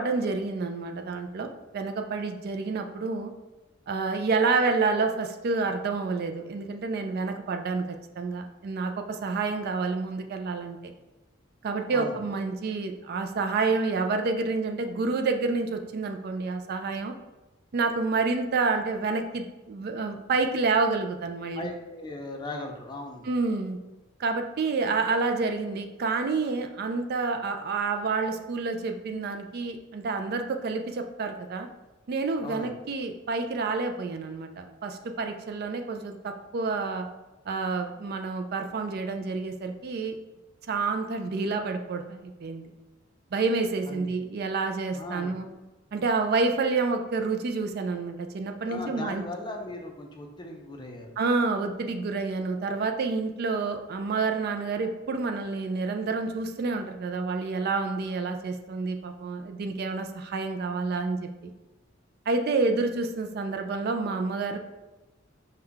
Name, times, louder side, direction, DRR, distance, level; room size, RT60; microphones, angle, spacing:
voice 1, 0.0-1.5 1.7-3.3 3.9-7.8 8.2-10.8 11.6-17.1 17.7-21.7 23.2-23.8 24.2-31.7 32.1-37.1 37.5-40.2 40.7-42.7 43.3-45.5 45.9-49.2 51.2-61.5 62.3-64.6, right 4 dB, 50° right, 6 dB, 0.4 m, -28 dB
voice 2, 11.9-12.2 21.5-23.3 32.4-32.7 43.9-44.1 45.0-45.3 48.7-51.1, left 2 dB, 25° left, 2 dB, 0.5 m, -38 dB
5.4 x 2.2 x 3.4 m, 1.1 s
head